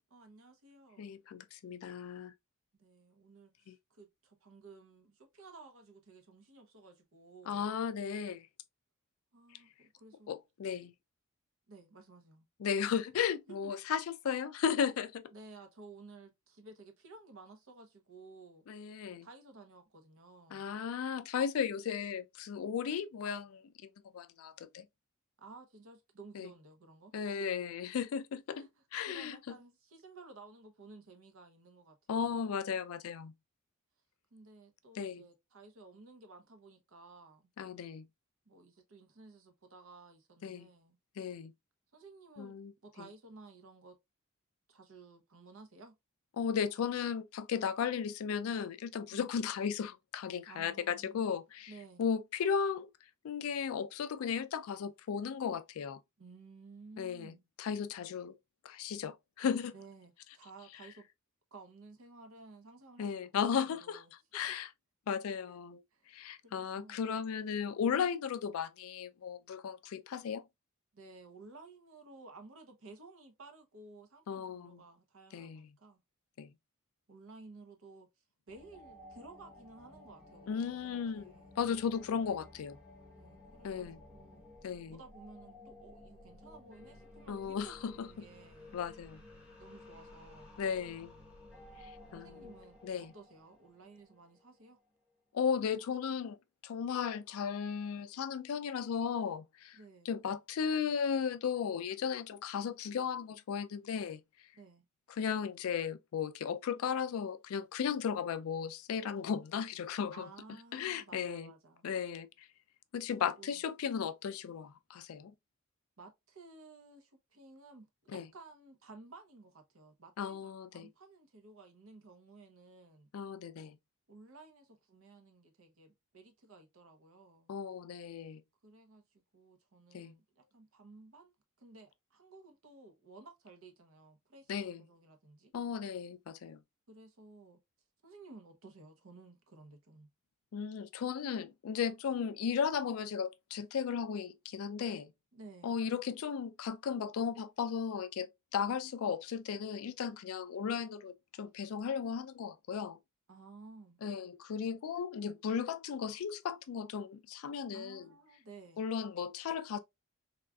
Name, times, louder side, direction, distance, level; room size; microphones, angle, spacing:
voice 1, 0.1-1.2 2.7-7.7 9.3-10.3 11.7-12.5 13.5-13.7 15.3-18.6 19.2-20.7 25.4-27.3 28.6-28.7 29.1-32.4 34.3-37.5 38.5-41.0 41.9-42.5 42.8-44.0 44.7-45.9 49.1-49.3 50.5-51.3 51.7-52.0 56.2-57.4 59.7-61.1 61.5-64.1 65.5-65.6 65.9-66.2 66.4-67.1 70.9-76.0 77.1-78.1 78.5-81.6 83.1-84.4 84.9-88.8 89.5-90.6 92.1-92.8 93.1-94.8 99.7-100.1 104.5-104.8 110.1-111.8 113.2-113.6 116.0-123.1 124.1-127.5 128.6-134.5 134.8-135.5 136.9-137.6 138.0-140.1 145.3-145.7 153.3-154.0 157.7-158.8, right 3 dB, 65° right, 0.7 m, -55 dB
voice 2, 1.0-2.3 3.7-3.8 7.5-8.5 10.3-10.9 12.6-15.2 18.7-19.3 20.5-23.6 24.1-24.9 26.3-26.5 27.1-29.4 32.1-33.3 35.0-35.2 37.6-38.1 40.4-40.7 41.2-41.5 42.4-42.7 43.0-43.1 46.4-51.7 52.0-52.9 53.2-56.0 57.0-58.3 58.6-59.7 63.0-64.0 64.3-64.7 65.1-65.8 66.1-70.4 74.3-74.8 75.3-75.7 76.4-76.5 80.5-82.8 83.6-84.0 84.6-85.0 87.3-88.1 88.7-89.2 90.6-91.1 91.8-92.5 92.8-93.1 95.3-96.4 96.6-99.8 100.1-104.2 105.2-110.3 110.7-111.5 111.8-112.5 112.9-115.3 118.1-118.2 120.2-120.9 123.1-123.8 127.5-128.4 129.9-130.1 134.5-134.8 135.5-136.6 140.5-145.1 145.6-153.0 154.0-158.0 158.8-159.8, left 7 dB, 70° left, 0.3 m, -35 dB
sound 1, 78.5-94.7, left 2 dB, 5° right, 0.9 m, -55 dB
3.5 x 2.3 x 2.2 m
head